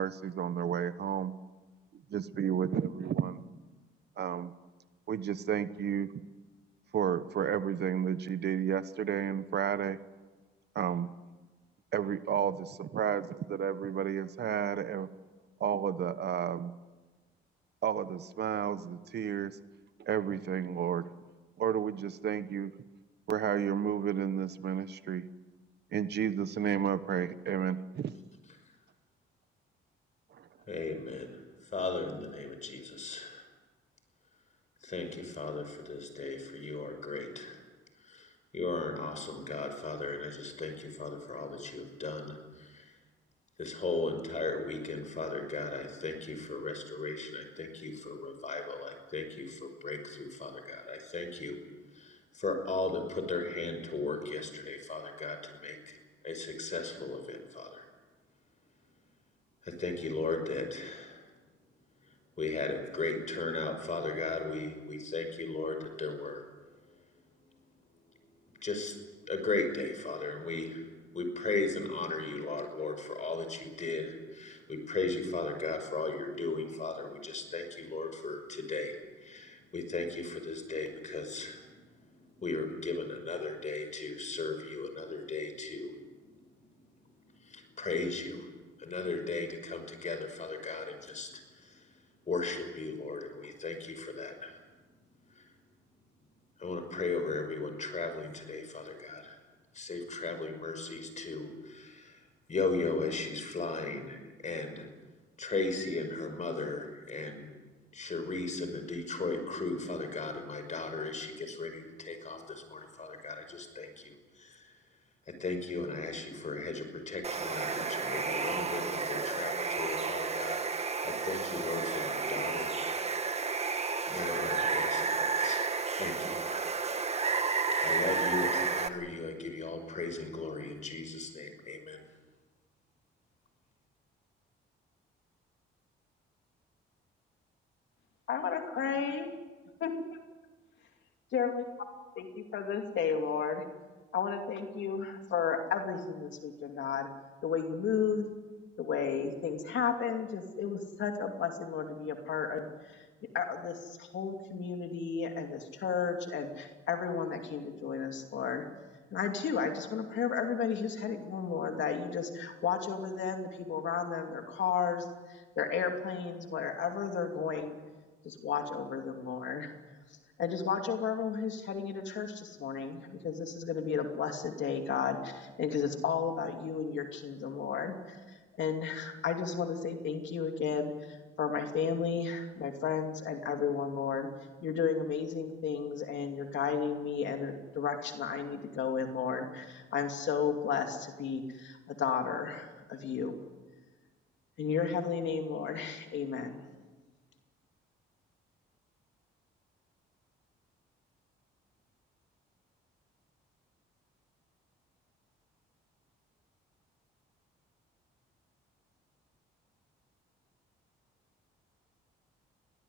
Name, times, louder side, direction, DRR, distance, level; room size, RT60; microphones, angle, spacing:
voice 1, 0.0-1.3 2.1-3.4 4.2-4.5 5.1-6.1 6.9-10.0 10.7-11.1 11.9-15.1 15.6-16.7 17.8-19.6 20.0-21.1 21.6-22.7 23.3-25.2 25.9-28.1 30.3-30.5, right 8 dB, 60° right, 14 dB, 1.1 m, -32 dB
voice 2, 30.7-33.5 34.8-37.6 38.0-42.9 43.6-51.6 51.9-56.0 56.2-57.8 59.6-61.2 62.4-66.4 68.1-68.2 68.6-68.9 69.3-82.0 82.4-86.0 87.4-88.5 88.8-91.9 92.3-94.6 95.4-95.5 96.6-99.4 99.7-102.2 102.5-104.9 105.4-107.5 107.9-114.8 115.3-122.7 123.2-123.4 124.1-125.7 126.0-126.7 127.2-127.5 127.8-132.0, left 3 dB, 35° left, 8 dB, 5.9 m, -37 dB
Water, 117.2-128.9, right 5 dB, 30° right, 1.7 m, -32 dB
voice 3, 138.3-139.3 139.8-140.2 141.3-141.7 142.2-143.7 144.1-147.1 147.4-148.3 148.8-153.0 153.3-158.7 159.1-167.8 168.2-169.7 170.4-184.3 184.6-193.4 194.6-196.6, left 7 dB, 70° left, 5 dB, 2.6 m, -33 dB
23.5 x 18.0 x 9.7 m, 1.3 s
cardioid pair, 90°, 20 cm